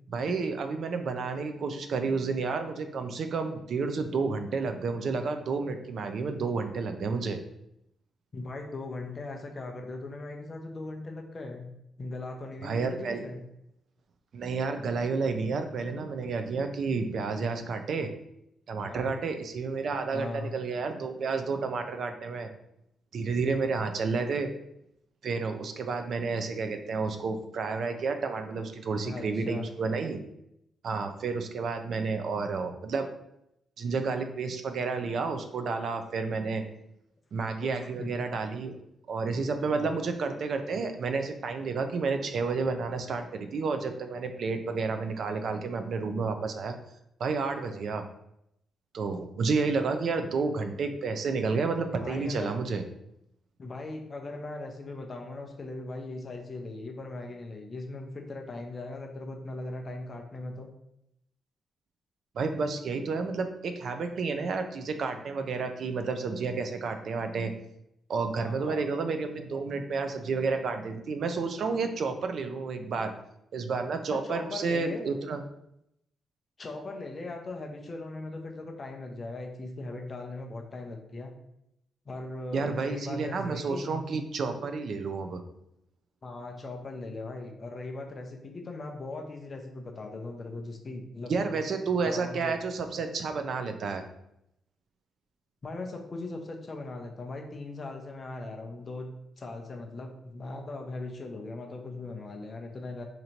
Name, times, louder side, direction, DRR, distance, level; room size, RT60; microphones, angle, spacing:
voice 1, 0.1-7.4 12.6-13.2 14.3-18.1 18.7-22.5 23.1-24.5 25.2-30.2 30.8-33.1 33.8-36.6 37.3-38.7 39.1-46.8 47.2-48.0 48.9-52.8 62.3-67.5 68.1-73.1 73.5-75.4 82.5-85.4 91.3-94.0, right 4 dB, 45° right, 7 dB, 0.3 m, -30 dB
voice 2, 8.3-11.7 12.0-13.4 18.8-19.2 20.1-20.5 29.0-29.7 37.6-38.1 39.7-39.9 52.0-52.5 53.6-60.7 68.4-68.9 74.1-75.1 76.6-81.3 82.1-83.9 86.2-91.3 92.0-92.6 95.6-103.0, left 2 dB, 25° left, 2 dB, 0.5 m, -39 dB
2.8 x 2.6 x 4.3 m, 0.79 s
wide cardioid pair, 180°, 0 cm